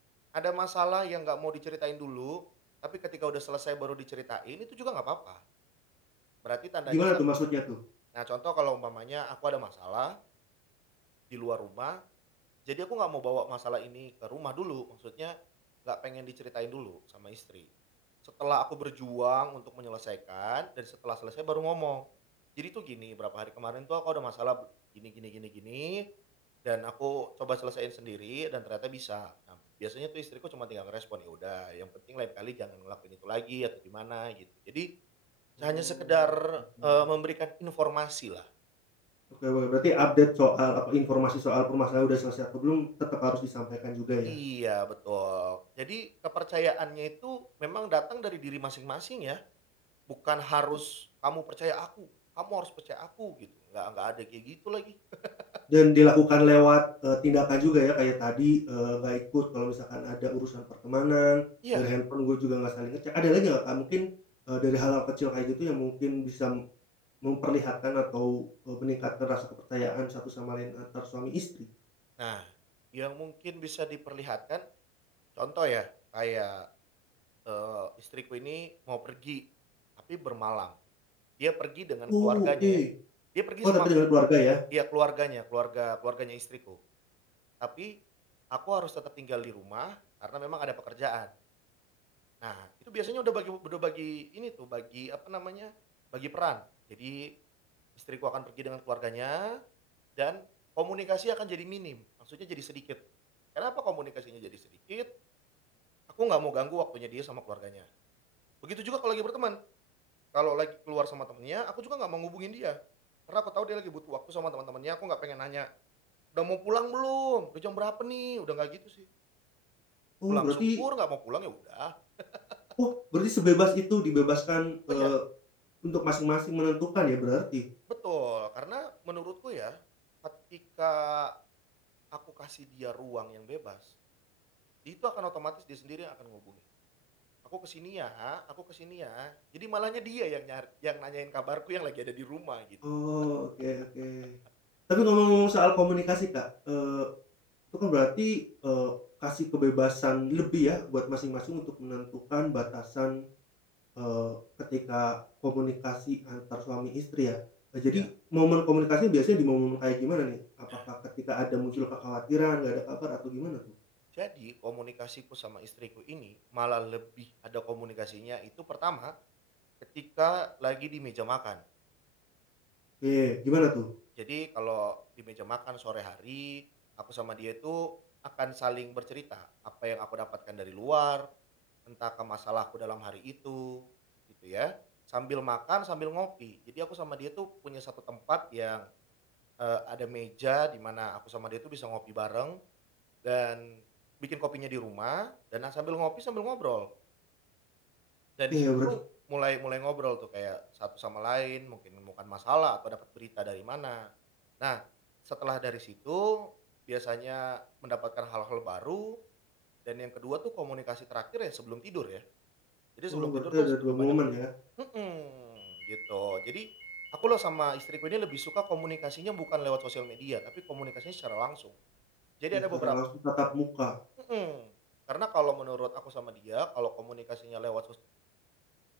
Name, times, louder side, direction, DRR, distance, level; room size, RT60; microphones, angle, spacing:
voice 1, 0.3-2.4 2.8-5.4 6.4-7.1 8.1-10.2 11.3-12.0 12.7-14.8 15.2-15.4 15.9-17.7 18.4-22.0 22.6-24.7 25.0-26.0 26.6-34.9 35.6-38.5 44.2-46.1 46.3-49.4 50.2-52.1 52.4-53.3 53.7-54.9 61.6-61.9 72.2-72.5 72.9-74.6 75.4-75.9 76.1-76.7 77.5-79.4 80.1-80.7 81.4-82.8 83.3-83.9 84.7-86.8 87.6-88.0 88.5-91.3 92.4-95.7 96.1-96.6 97.0-97.3 98.1-99.6 100.2-100.4 100.8-102.0 102.3-102.8 103.6-104.6 104.9-105.1 106.2-107.9 108.6-109.6 110.3-112.8 113.3-115.7 116.3-119.1 120.3-121.9 124.9-125.1 128.0-129.8 130.5-131.3 132.4-133.8 134.9-136.5 137.5-138.4 138.7-142.7 157.9-158.1 160.7-160.9 164.2-169.1 170.2-171.6 174.2-176.6 177.1-177.9 178.4-179.5 179.8-181.3 181.9-183.8 184.4-184.7 185.1-188.9 189.6-192.6 193.2-193.8 194.2-196.9 198.4-199.0 199.3-204.1 204.6-204.8 205.3-206.5 206.9-209.2 209.9-212.2 213.0-214.1 214.8-216.7 217.1-220.4 220.7-221.7 222.4-223.0 224.3-224.7 225.1-228.0, right 7 dB, 20° right, 15 dB, 0.6 m, -34 dB
voice 2, 6.9-7.8 39.4-42.9 43.2-44.4 55.7-61.4 61.7-64.1 64.5-66.6 67.2-69.4 69.7-71.5 82.1-82.9 83.6-84.6 120.2-120.8 122.8-125.2 125.8-127.6 142.8-144.3 144.9-147.1 147.8-148.9 149.2-152.0 152.3-153.2 154.0-154.4 154.7-155.2 155.4-157.4 157.7-160.4 161.3-163.6 173.0-173.9 198.5-198.9 213.1-214.5 222.5-223.0 223.4-223.9, left 3 dB, 10° left, -3 dB, 3.2 m, -27 dB
sound 1, 215.6-221.5, right 3 dB, 60° right, 2.8 m, -47 dB
9.8 x 5.9 x 2.2 m, 0.37 s
hypercardioid pair, 90°, 36 cm